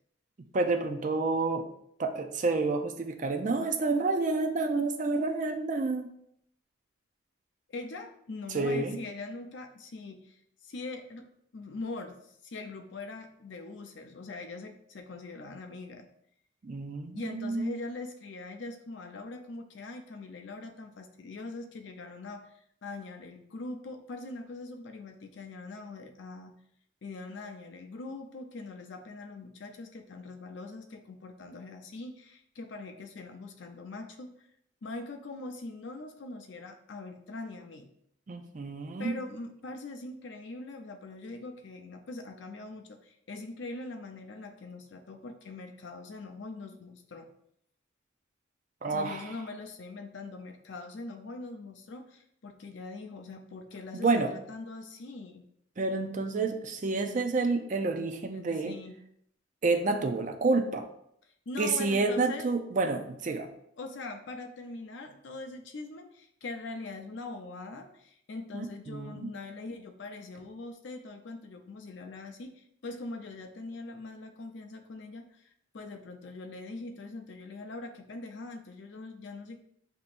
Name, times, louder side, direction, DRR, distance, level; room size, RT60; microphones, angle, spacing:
voice 1, 0.5-1.7 2.0-6.1 8.5-9.0 16.6-17.7 38.3-39.1 48.8-49.2 53.9-54.3 55.8-58.8 59.6-60.8 61.6-63.5 68.5-69.3, right 3 dB, 40° right, 6 dB, 0.4 m, -29 dB
voice 2, 7.7-11.3 11.5-16.1 17.1-26.5 27.0-34.3 34.8-37.9 39.0-47.3 48.8-55.4 58.3-59.0 61.5-62.5 63.8-79.6, left 3 dB, 65° left, 5 dB, 0.5 m, -42 dB
6.7 x 2.9 x 2.5 m, 0.71 s
head